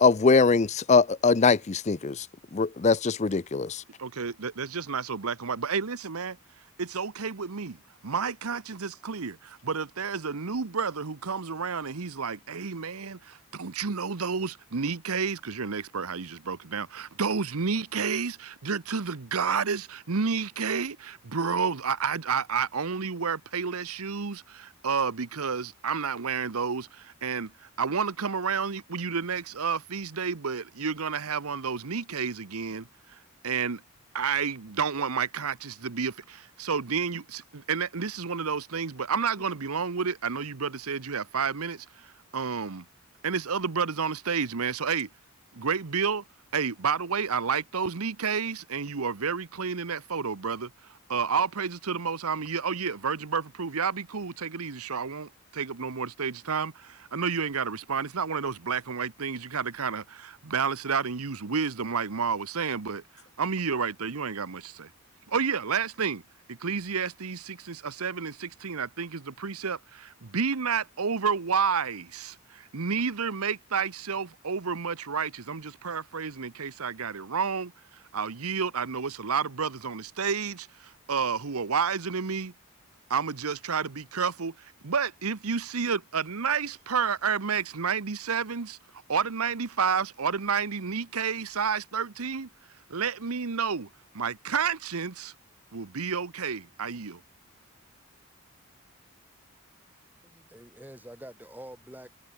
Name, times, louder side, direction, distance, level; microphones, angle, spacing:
voice 1, 0.0-2.3 2.5-3.8, left 4 dB, 30° left, 0.4 m, -22 dB
voice 2, 4.0-6.4 6.8-33.2 33.4-33.8 34.1-42.8 43.2-45.1 45.5-46.2 46.5-63.0 63.4-64.9 65.3-66.2 66.5-77.7 78.1-82.5 83.1-88.8 89.1-92.5 92.9-93.9 94.1-95.3 95.7-97.2, right 6 dB, 90° right, 1.0 m, -30 dB
voice 3, 100.2-102.1, right 1 dB, 10° right, 4.2 m, -46 dB
head